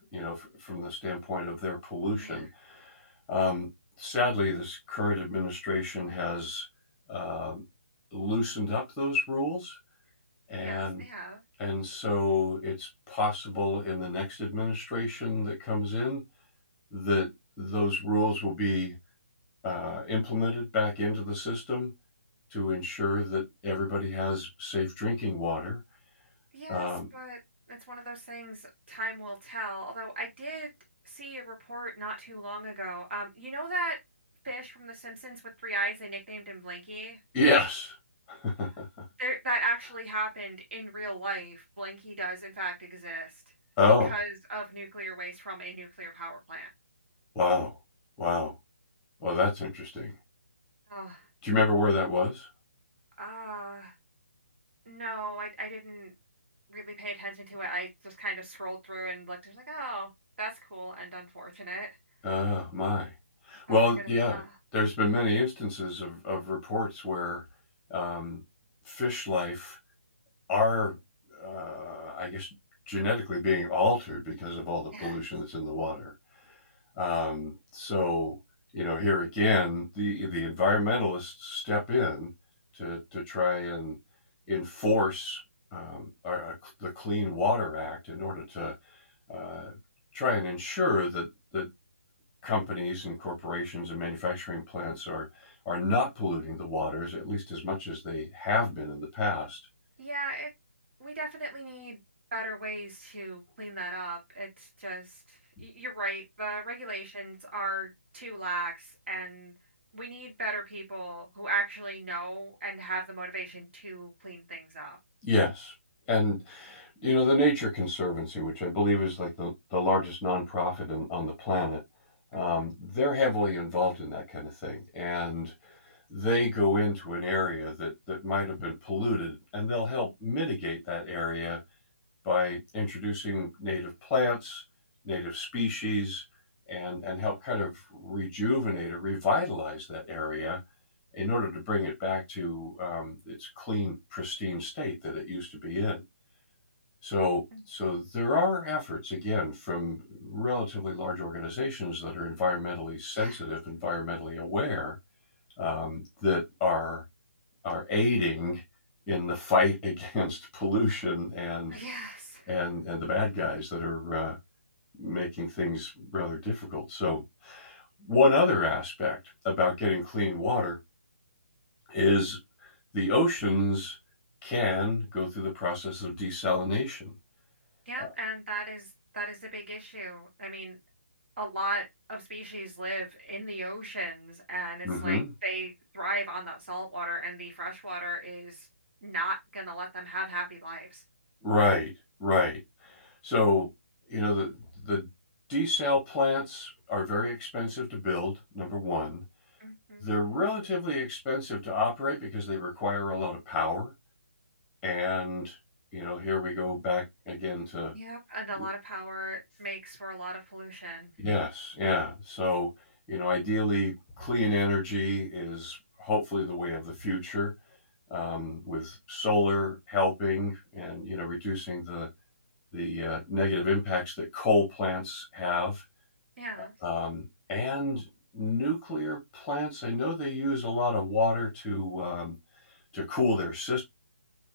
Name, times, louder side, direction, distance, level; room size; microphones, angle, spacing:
voice 1, 0.1-2.9 3.3-3.7 4.0-6.6 7.1-7.6 8.1-9.8 10.5-11.0 11.6-16.2 16.9-17.3 17.6-18.9 19.6-21.9 22.5-25.8 26.7-27.1 37.3-37.9 38.3-38.9 43.8-44.1 47.3-47.8 48.2-48.5 49.2-50.1 51.4-52.5 62.2-63.1 63.5-64.4 64.7-67.4 67.9-68.4 68.8-69.8 70.5-71.0 71.3-72.5 72.9-76.1 77.0-78.4 78.7-82.3 82.7-84.0 84.5-85.4 85.7-86.5 86.8-88.7 89.3-89.7 90.1-91.3 91.5-91.7 92.4-99.6 115.2-115.7 116.1-121.8 122.3-125.5 126.1-131.6 132.2-134.6 135.0-136.2 136.7-140.6 141.1-146.0 147.0-154.9 155.6-157.0 157.6-158.6 159.1-161.7 162.5-164.4 165.0-167.8 168.1-169.2 169.4-170.8 171.9-172.7 172.9-174.0 174.4-177.1 178.0-178.1 184.8-185.3 191.4-191.9 192.2-192.6 192.9-193.7 194.1-194.6 194.8-195.1 195.5-199.2 200.0-203.9 204.8-205.6 205.9-207.9 208.6-208.7 211.2-212.7 213.1-217.5 218.1-222.1 222.7-225.8 226.8-228.1 228.3-232.3 232.9-233.8, left 2 dB, 15° left, 1.0 m, -29 dB
voice 2, 10.5-11.4 26.5-27.4 27.7-30.7 31.0-34.0 34.4-37.2 39.2-43.3 44.0-46.7 50.9-51.2 53.2-53.9 54.8-56.1 56.7-60.1 60.4-61.9 63.7-63.8 64.3-64.5 74.9-75.2 100.0-100.5 101.0-102.0 102.3-109.5 109.9-115.0 122.3-122.8 147.5-147.6 153.1-153.4 161.7-162.4 177.8-178.9 179.1-180.8 181.4-188.7 189.0-191.0 199.6-200.1 207.9-211.1 226.4-226.7, right 1 dB, 50° right, 1.8 m, -36 dB
3.3 x 3.0 x 2.8 m
figure-of-eight pair, 145°, 8 cm